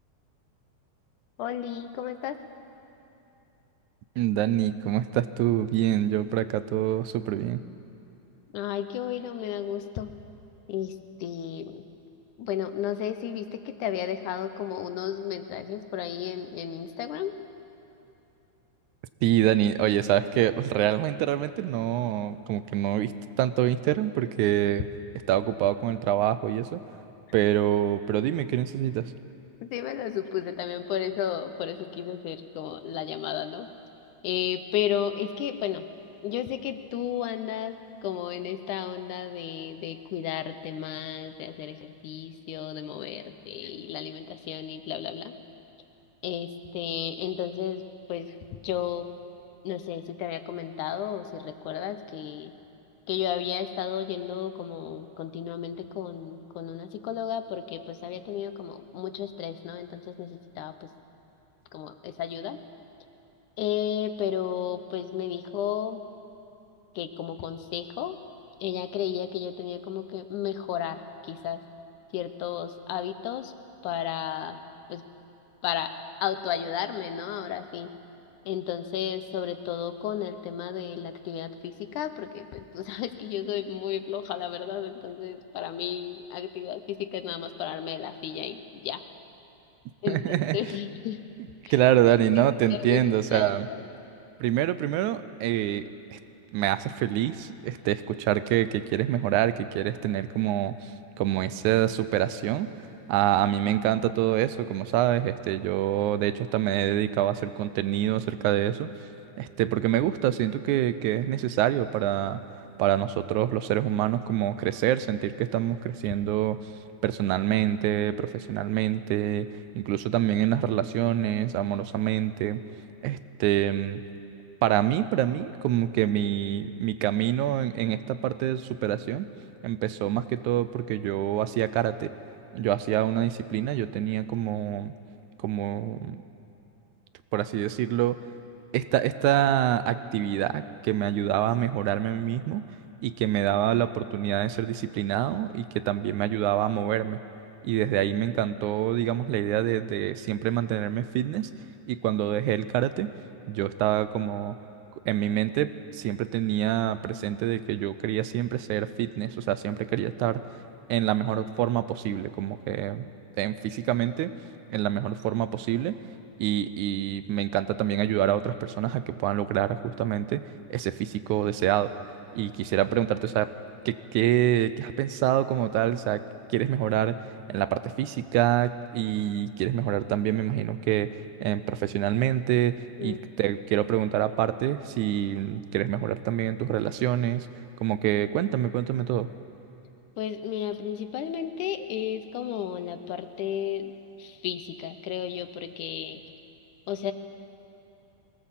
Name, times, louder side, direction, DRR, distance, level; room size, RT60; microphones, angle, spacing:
voice 1, 1.4-2.4 8.5-10.1 10.7-11.0 11.2-11.8 12.4-17.3 29.6-33.7 34.2-35.9 36.2-37.8 38.0-45.3 46.2-47.8 48.1-48.4 48.6-49.1 49.6-52.5 53.1-60.9 61.7-62.6 63.6-66.0 67.0-68.2 68.6-71.6 72.1-73.5 73.8-74.6 74.9-75.0 75.6-75.9 76.2-77.9 78.5-89.0 90.0-91.2 91.7-91.8 92.7-93.0 93.3-93.5 183.0-183.2 190.2-193.9 194.2-196.2 196.9-197.1, left 10 dB, 85° left, 10 dB, 2.4 m, -33 dB
voice 2, 4.2-7.6 19.2-23.1 23.4-24.8 25.3-26.8 27.3-29.1 90.1-90.6 91.7-93.7 94.4-95.8 96.1-96.2 96.5-100.9 101.2-102.7 103.1-108.9 109.4-112.4 112.8-116.6 117.0-119.5 119.7-122.6 123.0-124.0 124.6-129.3 129.6-132.1 132.5-134.9 135.4-136.2 137.3-138.2 138.7-142.6 143.0-147.2 147.6-151.5 151.9-153.1 153.5-154.6 155.1-160.4 160.9-163.1 163.4-164.3 164.7-166.0 166.4-170.4 170.7-171.9 172.3-173.5 173.9-176.2 176.5-177.2 177.5-182.7 183.0-187.5 187.8-189.3, right 12 dB, 80° right, 13 dB, 2.0 m, -26 dB
21.0 x 18.0 x 7.4 m, 2.8 s
omnidirectional pair, 3.5 m